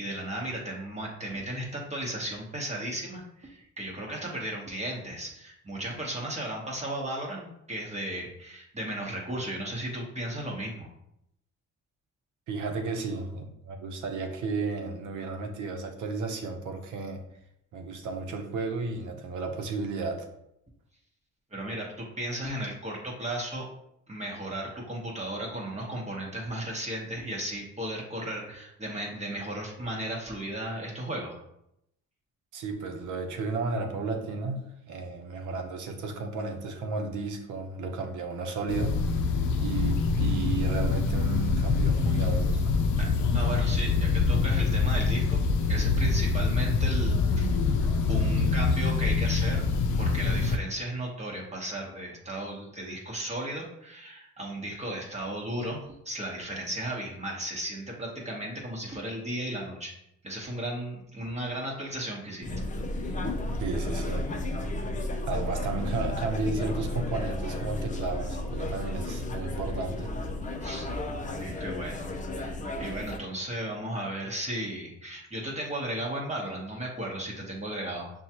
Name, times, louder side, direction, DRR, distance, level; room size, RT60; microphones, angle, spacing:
voice 1, 0.0-10.9 21.5-23.7 24.1-31.4 43.0-43.1 43.3-47.5 48.1-49.6 50.0-59.9 60.2-62.5 63.0-63.2 70.6-70.9 71.4-78.1, right 1 dB, 20° right, -3 dB, 1.1 m, -35 dB
voice 2, 12.5-17.2 17.7-20.3 30.9-31.0 32.5-39.3 39.6-43.0 63.6-64.3 65.3-70.1, right 3 dB, 80° right, 4 dB, 0.8 m, -33 dB
sound 1, 38.7-50.6, left 4 dB, 75° left, 0.5 m, -25 dB
sound 2, 62.4-73.2, left 1 dB, 25° left, 0.6 m, -33 dB
6.2 x 2.4 x 2.9 m, 0.79 s
cardioid pair, 90°, 30 cm